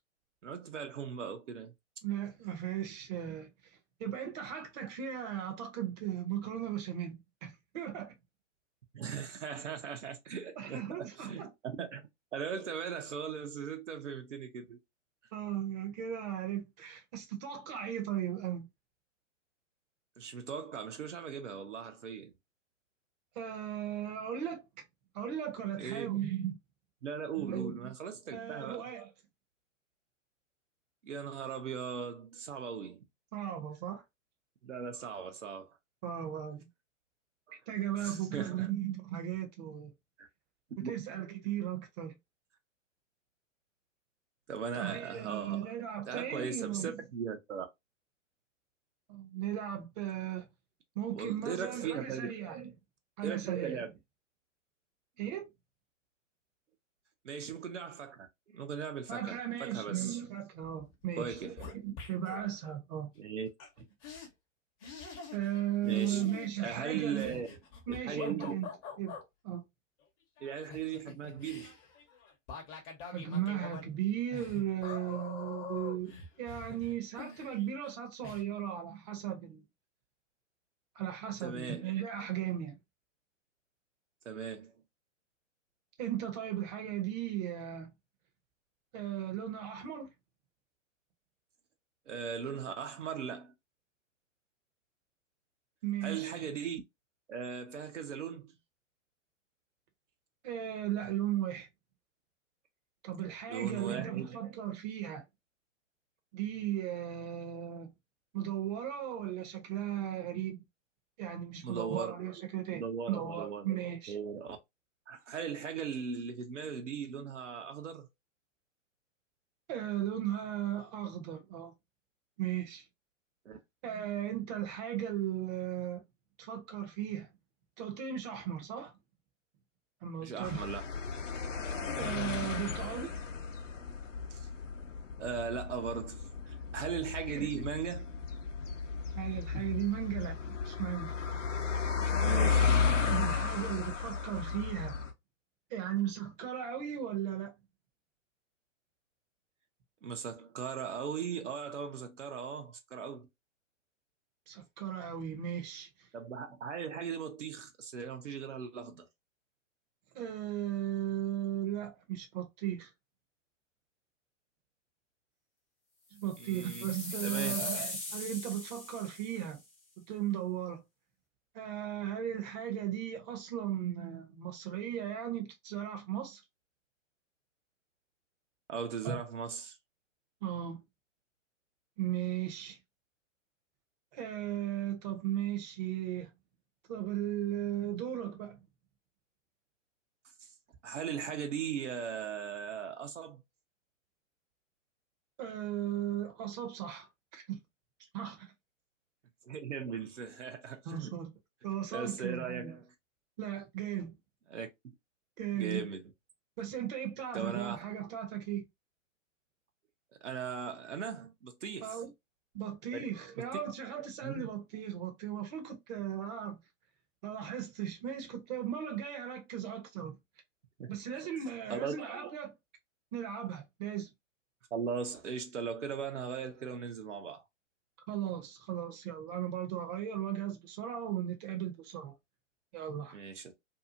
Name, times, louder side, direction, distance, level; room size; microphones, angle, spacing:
voice 1, 0.4-1.7 8.9-12.0 12.3-14.8 20.2-22.3 25.8-26.1 27.0-28.8 31.0-33.0 34.6-35.8 37.5-37.6 38.0-38.7 40.2-40.3 40.8-40.9 44.5-45.7 46.1-47.7 51.1-52.3 53.2-53.9 57.2-58.3 58.5-60.2 61.2-61.6 63.2-63.5 65.8-66.2 66.6-67.5 67.9-68.6 70.4-71.7 81.4-81.9 84.2-84.7 92.1-93.5 96.0-96.8 97.3-98.6 103.5-104.4 111.6-112.1 112.7-113.7 114.1-114.6 115.1-118.1 123.4-123.6 130.2-130.8 134.3-134.5 135.2-138.0 142.2-142.7 150.0-153.3 156.1-159.1 166.4-166.9 167.2-167.6 178.7-179.8 190.4-190.5 190.8-193.4 199.4-201.1 201.9-202.8 204.5-204.9 205.5-206.0 207.3-207.8 210.2-212.0 213.1-213.5 214.2-214.5 220.8-221.0 221.7-221.9 224.7-227.4 233.1-233.5, right 7 dB, 70° right, 0.7 m, -39 dB
voice 2, 2.0-3.5 4.0-8.1 10.6-11.5 15.3-18.7 23.4-24.6 25.1-26.6 27.4-27.9 28.3-29.1 33.3-34.0 36.0-36.7 37.7-39.9 40.8-42.1 44.7-47.0 49.1-50.4 51.0-52.7 53.2-53.8 55.2-55.5 59.1-63.1 65.3-67.6 67.9-68.7 69.0-69.2 69.4-69.6 73.1-79.6 81.0-82.8 86.0-87.9 88.9-90.1 95.8-96.6 100.4-101.7 103.0-105.2 106.3-107.9 108.3-110.6 111.2-112.8 113.1-114.2 119.7-121.7 122.4-122.8 123.8-126.0 126.4-127.3 127.8-128.9 130.0-130.7 132.0-133.2 137.3-137.8 139.1-141.1 143.0-145.0 145.7-147.5 154.5-156.1 160.1-162.9 166.1-169.6 170.1-170.8 171.5-176.4 179.0-179.2 180.4-180.8 182.0-182.8 184.1-186.3 186.9-188.6 195.4-197.6 198.1-198.5 200.9-201.3 201.6-202.7 203.4-204.1 205.4-205.9 206.6-208.6 211.8-212.1 212.5-216.6 217.2-220.2 220.9-222.5 223.1-224.1 228.1-232.1 232.7-233.2, right 11 dB, 35° right, 0.7 m, -36 dB
sound 1, 60.7-60.9 61.2-62.4 63.6-63.7 64.0-64.3 64.8-65.6 65.9-69.2 70.4-77.9 78.2-78.4, left 5 dB, 30° left, 0.9 m, -45 dB
sound 2, 130.4-145.1, left 5 dB, 75° left, 0.8 m, -34 dB
sound 3, 166.3-169.5, left 2 dB, 10° left, 0.3 m, -39 dB
2.7 x 2.4 x 2.5 m
figure-of-eight pair, 120°, 38 cm